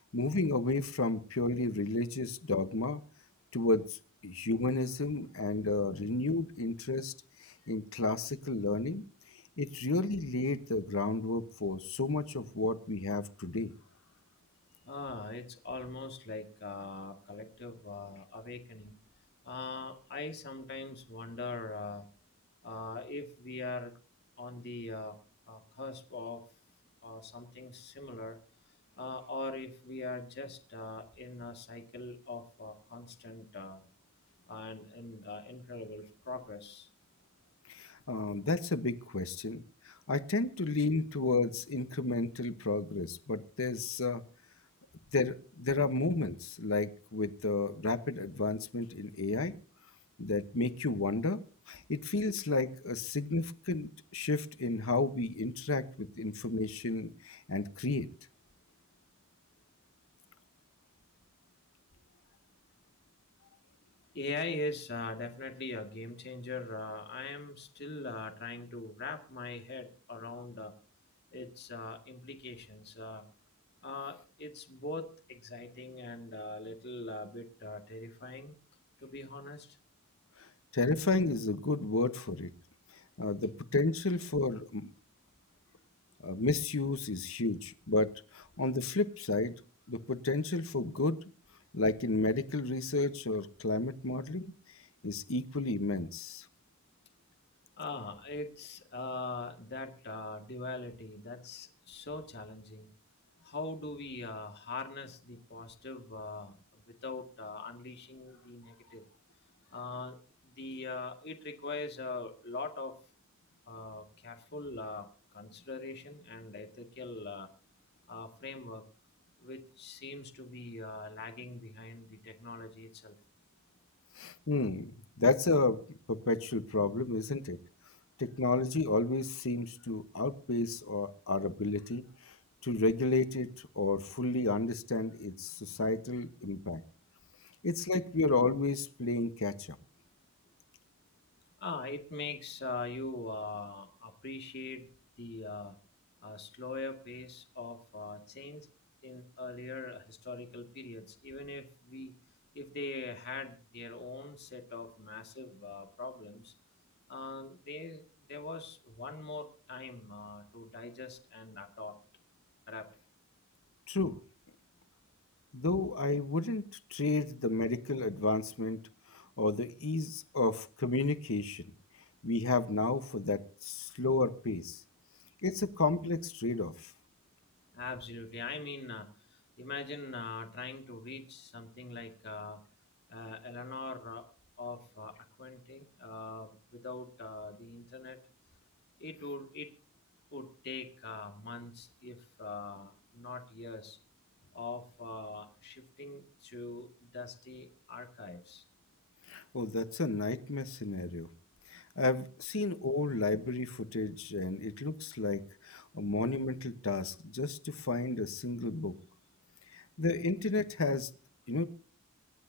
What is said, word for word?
moving away from purely religious dogma towards humanism and a renewed interest in classical learning, it really laid the groundwork for so much of what we have today. Ah, it's almost like a collective uh, awakening. Uh, I sometimes wonder uh, uh, if we are on the uh, uh, cusp of uh, something similar, uh, or if we are just uh, in a cycle of uh, constant uh, and, and uh, incredible progress. Um, that's a big question. I tend to lean towards incremental progress, but there's uh, there there are moments like with the rapid advancement in A I that make you wonder. It feels like a significant shift in how we interact with information and create. A I is uh, definitely a game changer. Uh, I am still uh, trying to wrap my head around uh, its uh, implications. Uh, uh, it's both exciting and a little uh, bit uh, terrifying, to be honest. Terrifying is a good word for it. Uh, the potential for um, Uh, misuse is huge, but on the flip side, the potential for good, like in medical research or climate modeling, is equally immense. Ah, it's uh, that uh, duality that's so challenging. How do we uh, harness the positive uh, without uh, unleashing the negative? Uh, the uh, it requires a lot of uh, careful uh, consideration and ethical uh, uh, framework, which seems to be uh, lagging behind the technology itself. Hmm, that's a perpetual problem, isn't it? Technology always seems to outpace our, our ability to regulate it or fully understand its societal impact. It's like we are always playing catch up. Ah, it makes uh, you uh, appreciate the uh, uh, slower pace of uh, change in earlier historical periods, even if we if they had their own set of massive uh, problems. Uh, they there was one more time uh, to digest and adopt, adapt. True. Though I wouldn't trade the medical advancement or the ease of communication we have now for that slower pace. It's a complex trade off. Absolutely. I mean, uh, imagine uh, trying to reach something like uh, uh, Eleanor uh, of uh, Aquitaine uh, without uh, the internet. It would it would take uh, months, if uh, not years, of uh, shifting to dusty archives. Oh, that's a nightmare scenario. I've seen old library footage and it looks like a monumental task just to find a single book. The internet has, you know,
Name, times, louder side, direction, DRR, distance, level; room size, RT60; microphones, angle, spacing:
voice 1, 0.1-3.0 3.5-4.0 4.2-7.1 7.4-9.0 9.6-13.7 37.7-39.6 40.1-44.2 45.1-49.5 50.2-51.4 51.7-58.1 80.7-82.5 83.2-84.9 86.2-89.5 89.9-91.2 91.7-94.5 95.0-96.4 124.2-124.9 125.2-127.6 128.2-132.3 132.6-133.5 133.8-136.8 137.6-139.8 163.9-164.2 165.5-166.6 166.9-168.8 169.1-171.6 172.2-174.8 175.4-176.9 199.3-201.3 201.7-208.9 209.7-211.1 211.5-211.6, left 3 dB, 70° left, 11 dB, 1.1 m, -32 dB
voice 2, 14.8-18.9 19.4-22.1 22.6-23.9 24.4-25.2 25.5-26.4 27.0-28.4 29.0-33.9 34.5-36.9 64.1-70.7 71.3-73.3 73.8-78.5 79.0-79.7 97.8-102.9 103.5-109.1 109.7-110.2 110.4-112.9 113.7-115.1 115.3-117.5 118.1-118.8 119.4-123.1 141.6-144.9 145.2-145.7 146.2-148.7 149.0-152.1 152.5-156.5 157.1-158.0 158.3-161.9 162.7-162.9 177.7-179.1 179.6-182.6 183.1-184.2 184.6-185.1 185.4-188.2 189.0-189.7 190.3-194.0 194.5-196.9 197.1-198.6, left 3 dB, 50° left, 4 dB, 2.1 m, -42 dB
26.0 x 10.0 x 2.7 m, 0.38 s
head